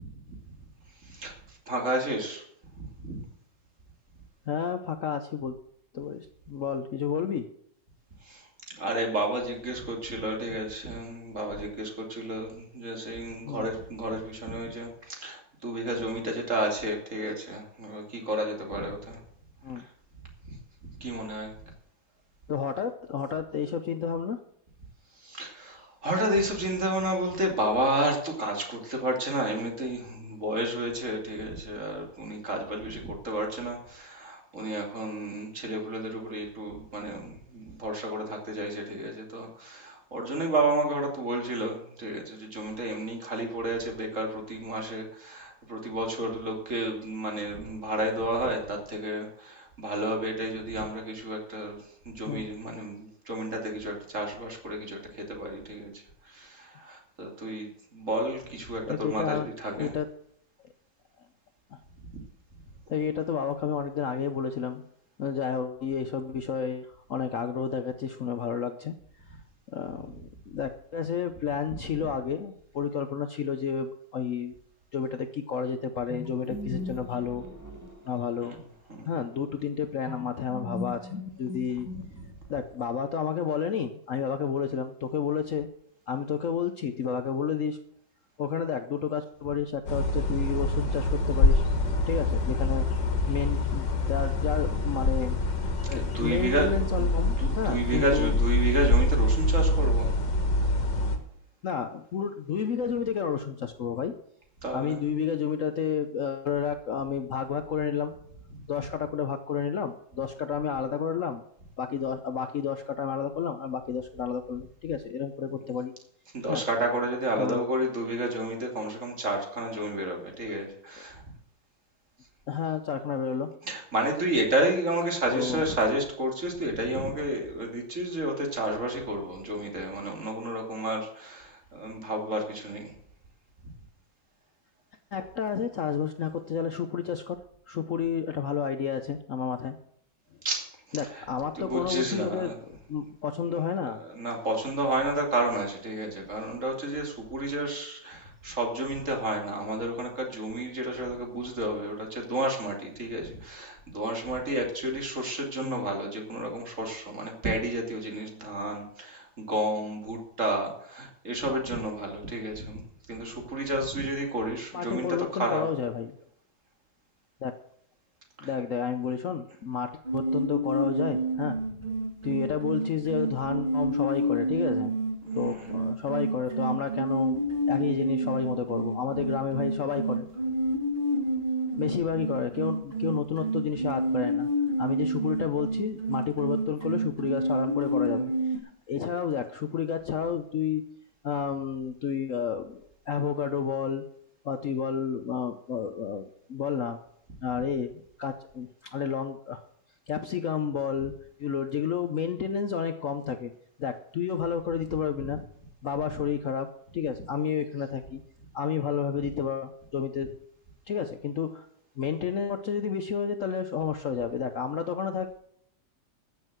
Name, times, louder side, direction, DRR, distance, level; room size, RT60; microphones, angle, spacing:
voice 1, 1.0-2.4 2.8-3.2 8.2-19.2 19.7-19.9 20.4-20.6 21.0-21.5 25.2-51.8 52.0-55.9 56.2-60.0 72.0-72.1 78.4-78.6 78.9-79.1 81.9-82.0 96.0-100.2 104.6-105.0 115.4-115.7 116.3-121.2 123.6-132.9 140.4-141.3 141.5-142.6 143.8-162.8 163.1-165.6 168.4-168.6 175.3-175.8, right 1 dB, 45° right, 2 dB, 3.1 m, -31 dB
voice 2, 4.5-5.6 5.9-7.5 13.4-13.7 19.6-19.9 22.5-24.4 52.3-52.5 58.9-59.5 59.8-60.1 61.7-61.8 62.9-64.8 65.2-68.9 69.7-74.5 74.9-77.4 78.1-78.6 79.0-81.9 82.5-85.7 86.1-87.8 88.4-91.6 92.1-92.9 93.3-95.4 95.9-98.3 101.6-104.2 104.7-108.1 108.7-111.4 111.8-116.0 116.5-116.6 117.4-117.6 122.5-123.6 125.3-125.7 135.1-139.8 140.9-144.0 155.6-155.9 164.7-166.2 167.4-167.6 168.4-171.6 172.2-174.9 175.3-180.3 181.8-184.5 184.8-190.9 191.2-194.0 194.4-197.0 197.4-199.6 200.1-201.1 201.4-203.5 203.8-205.4 205.8-208.2 208.5-210.3 210.9-211.7 212.0-215.4, left 7 dB, 60° left, 9 dB, 0.9 m, -31 dB
sound 1, 76.1-78.6 80.1-82.5, left 1 dB, 10° right, 1.7 m, -39 dB
sound 2, 89.9-101.2, left 2 dB, 90° left, 2.5 m, -25 dB
sound 3, 170.0-188.6, right 1 dB, 30° right, 2.3 m, -29 dB
13.5 x 7.4 x 7.7 m, 0.69 s
omnidirectional pair, 1.9 m